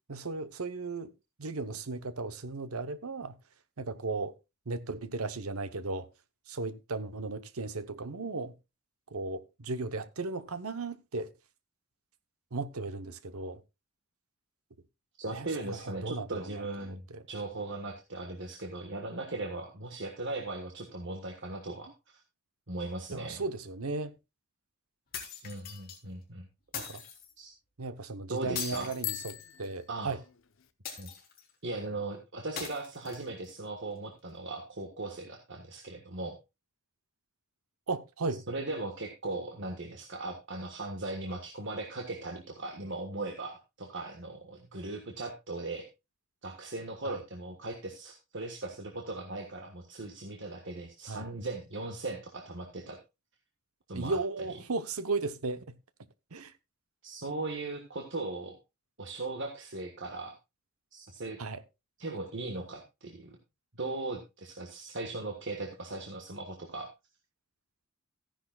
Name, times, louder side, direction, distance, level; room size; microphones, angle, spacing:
voice 1, 0.1-1.1 1.4-3.3 3.8-4.3 4.7-6.1 6.5-8.5 9.1-11.3 12.5-13.6 15.3-17.2 23.1-24.1 26.7-27.0 27.8-30.2 37.9-38.5 47.0-47.2 51.1-51.3 53.9-55.6 56.3-56.5 61.4-61.6, right 3 dB, 75° right, 0.9 m, -36 dB
voice 2, 15.2-22.2 22.7-23.4 25.4-26.5 27.4-27.5 28.3-28.9 29.9-30.2 31.0-31.1 31.6-36.4 38.5-45.9 46.4-53.0 53.9-54.2 57.0-58.6 59.0-60.4 60.9-61.4 62.0-63.4 63.7-66.9, right 2 dB, 55° right, 1.5 m, -38 dB
sound 1, 25.1-26.0 26.7-27.3 28.5-29.8 30.8-31.5 32.6-33.5, left 7 dB, 40° left, 3.4 m, -41 dB
Bicycle bell, 29.0-30.7, left 16 dB, 65° left, 0.9 m, -41 dB
14.5 x 10.5 x 2.4 m
head